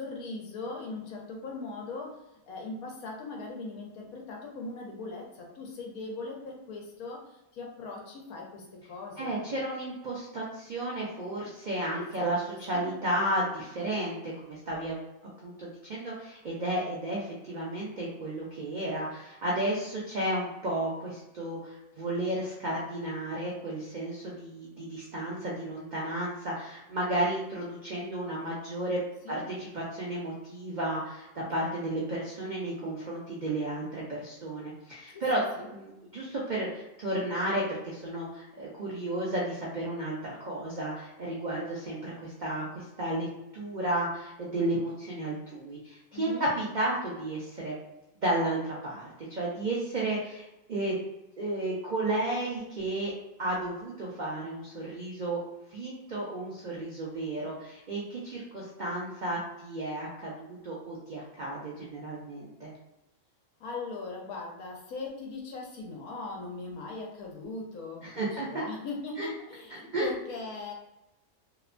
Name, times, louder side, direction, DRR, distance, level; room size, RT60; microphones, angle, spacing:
voice 1, 0.0-2.2 2.5-9.6 11.9-12.9 29.2-29.4 35.1-35.7 46.1-46.5 63.6-70.7, left 3 dB, 75° left, -1 dB, 1.1 m, -40 dB
voice 2, 9.2-15.0 15.4-29.0 29.3-35.4 35.7-43.3 43.5-47.8 48.2-50.9 51.4-53.1 53.4-55.4 55.7-62.7 68.0-68.5 69.2-69.3 69.7-70.1, right 1 dB, 75° right, -6 dB, 0.4 m, -33 dB
2.9 x 2.1 x 2.4 m, 0.93 s
omnidirectional pair, 1.6 m